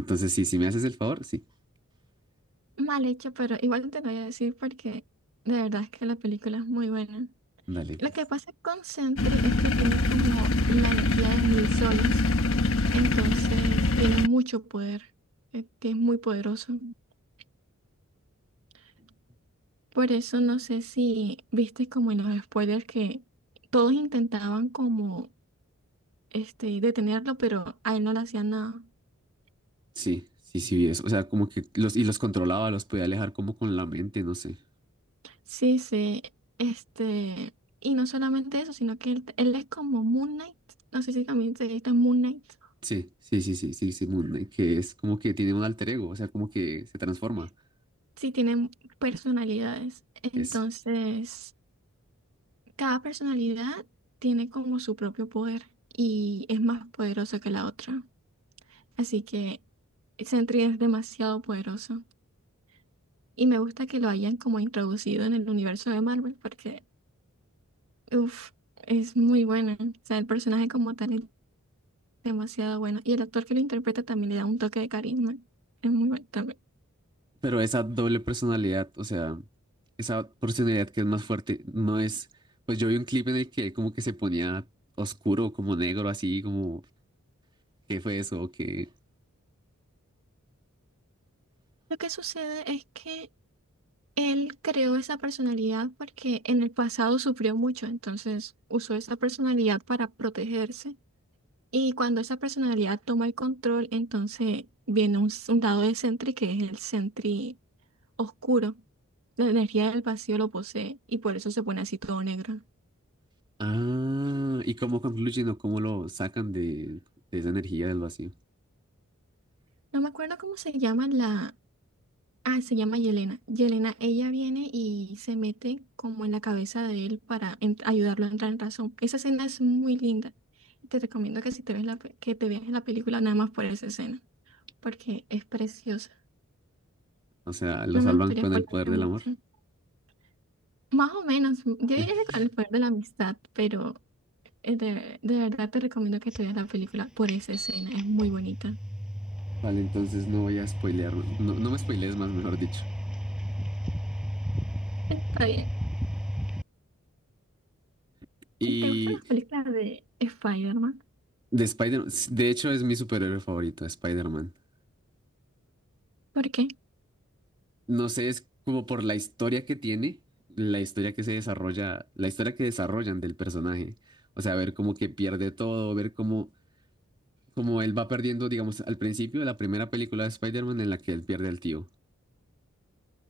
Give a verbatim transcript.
Entonces, sí, si me haces el favor, sí. Mal hecho, pero igual te lo voy a decir porque de verdad es que la película es muy buena. Dale, Lo que pues. pasa con Sentry es que tiene como la energía de mil soles, entonces tiene mucho poder, eh, que es muy poderoso. Por eso no sé si viste como en los spoilers que todos intentaban como este detenerlo, pero a él no le hacían nada. Sí, sí, sí, vi eso. O sea, como que los, y los controlaba, los podía alejar como con la mente, no sé. Sí, sí, este, y no solamente eso, sino que él, él es como Moon Knight, no sé si también se dice Moon Knight. Sí, sí, sí, sí, sí, sí, Moon Knight, que es como que tiene un alter ego, o sea, como que se transforma. Sí, tienen personalidades. Eso. Entonces, cada personalidad tiene como su propio poder y es más poderoso que la otra. Así que Sentry es demasiado poderoso. Y me gusta que lo hayan como introducido en el universo de Marvel porque, uff, es muy buena. O sea, el personaje como tal es demasiado bueno. Y el actor que lo interpreta también le da un toque de carisma. Es muy bueno también. Pero esa doble personalidad, o sea, esa personalidad que es más fuerte, no es, pues yo vi un clip en el que él como que se ponía oscuro, como negro, así, como, ¿qué fue eso? ¿O qué? Lo que sucede es que él creó esa personalidad porque en el pasado sufrió mucho, entonces usó esa personalidad para protegerse. Y cuando esa personalidad toma el control, entonces viene un, un lado de Sentry que es el Sentry oscuro. La energía del vacío lo posee y por eso se pone así todo negro. Ah, ¿y cómo concluyen o cómo lo sacan de, de esa energía del vacío? No me acuerdo cómo se llama la... Ah, se llama Yelena. Yelena, ella viene y se mete como en la cabeza de él para en- ayudarlo a entrar en razón. Esa escena es muy linda. Te recomiendo que si te ves la, pe- que te veas la película nada más por esa escena, porque es preciosa. O sea, lo No me salvan gustaría con el poder spoilarte del amor. mucho. Más o menos, yo diría que con el poder de la amistad, pero eh, de, de verdad te recomiendo que te veas la película por esa escena, es muy bonita. Vale, entonces no voy a spoilear, no, no me spoilees más, mejor dicho. Está bien. ¿Te gustan Y las películas de Spider-Man? de Spider, de hecho es mi superhéroe favorito, Spider-Man. ¿Por qué? No sé, es como por la historia que tiene, la historia que se desarrolla, la historia que desarrollan del personaje. O sea, ver cómo que pierde todo, ver cómo, cómo él va perdiendo, digamos, al principio de la primera película de Spider-Man en la que él pierde al tío.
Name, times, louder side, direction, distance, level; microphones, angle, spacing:
voice 1, 0.0-1.4 7.7-8.0 30.0-30.3 30.5-34.6 42.8-47.5 50.4-50.6 77.4-79.4 80.0-82.3 82.7-84.6 85.0-86.8 87.9-88.9 113.6-117.0 117.3-118.3 137.5-139.2 142.0-142.4 149.6-152.8 158.6-159.2 161.5-164.5 167.9-170.2 170.5-173.9 174.4-176.5 177.6-181.9, right 1 dB, 20° right, 2.0 m, -29 dB
voice 2, 2.8-5.0 5.4-7.3 8.0-12.2 12.9-15.1 15.5-16.9 19.9-23.2 23.7-25.3 26.3-28.8 35.2-36.2 36.6-37.5 37.8-40.5 40.9-42.4 48.2-48.7 49.0-51.5 52.8-53.8 54.2-55.7 56.0-58.0 58.7-59.6 60.2-62.0 63.4-66.8 68.1-68.5 68.8-71.3 72.2-75.4 75.8-76.5 91.9-93.3 94.2-100.9 101.7-107.5 108.2-108.7 109.4-112.6 119.9-121.5 122.4-130.3 130.9-134.2 134.8-136.1 137.9-139.4 140.9-144.0 144.6-148.8 155.1-155.7 158.7-161.0 166.3-166.7, right 2 dB, 75° right, 1.5 m, -28 dB
sound 1, 9.2-14.3, left 2 dB, 65° left, 1.2 m, -24 dB
sound 2, 146.3-146.4 147.2-156.6, equal, 5° right, 7.0 m, -32 dB
head